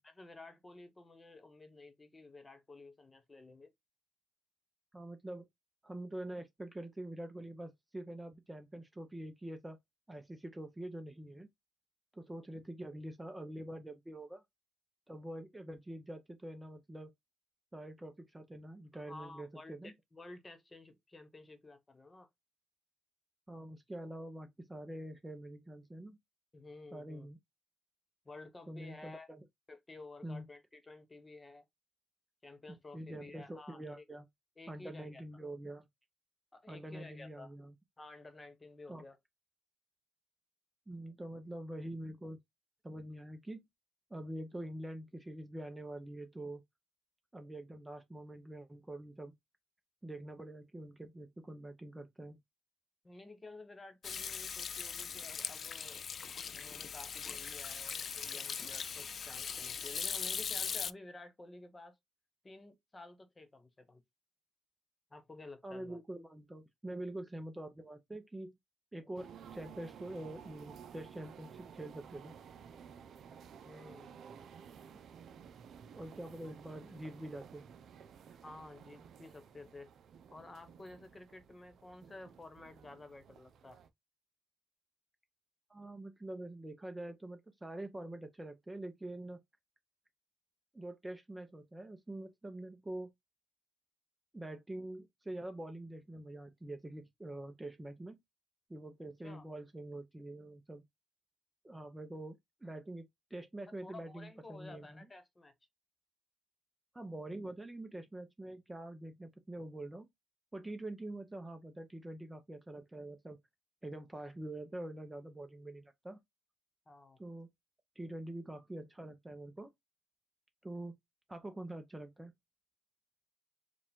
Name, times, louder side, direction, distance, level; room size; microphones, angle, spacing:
voice 1, 0.0-3.7 18.9-22.3 26.5-27.3 28.2-29.3 29.7-31.6 32.4-34.0 34.6-35.2 36.5-37.5 38.0-39.2 53.0-56.0 56.5-62.0 62.4-64.0 65.1-66.0 73.6-74.2 78.3-79.9 80.3-83.8 99.2-99.4 103.8-105.5 116.9-117.2, left 2 dB, 20° left, 1.2 m, -53 dB
voice 2, 4.9-5.5 5.8-9.8 10.1-11.5 12.1-14.4 15.1-17.1 17.7-19.9 23.5-26.2 26.9-27.4 28.7-29.4 30.2-30.5 32.9-34.3 34.7-35.9 36.7-37.7 38.9-39.0 40.9-42.4 42.8-43.6 44.1-46.6 47.3-49.3 50.0-52.4 65.6-68.6 68.9-72.3 76.0-77.6 85.7-89.4 90.7-93.1 94.3-98.2 98.7-100.8 101.6-105.1 106.9-110.1 110.5-113.4 113.8-116.2 117.2-117.5 118.0-119.7 120.6-120.9 121.3-122.3, right 1 dB, 15° right, 0.7 m, -45 dB
Hands / Sink (filling or washing), 54.0-60.9, left 6 dB, 50° left, 0.3 m, -40 dB
sound 1, 69.2-83.9, right 7 dB, 65° right, 0.5 m, -54 dB
4.8 x 2.4 x 3.6 m
cardioid pair, 90°, 0 cm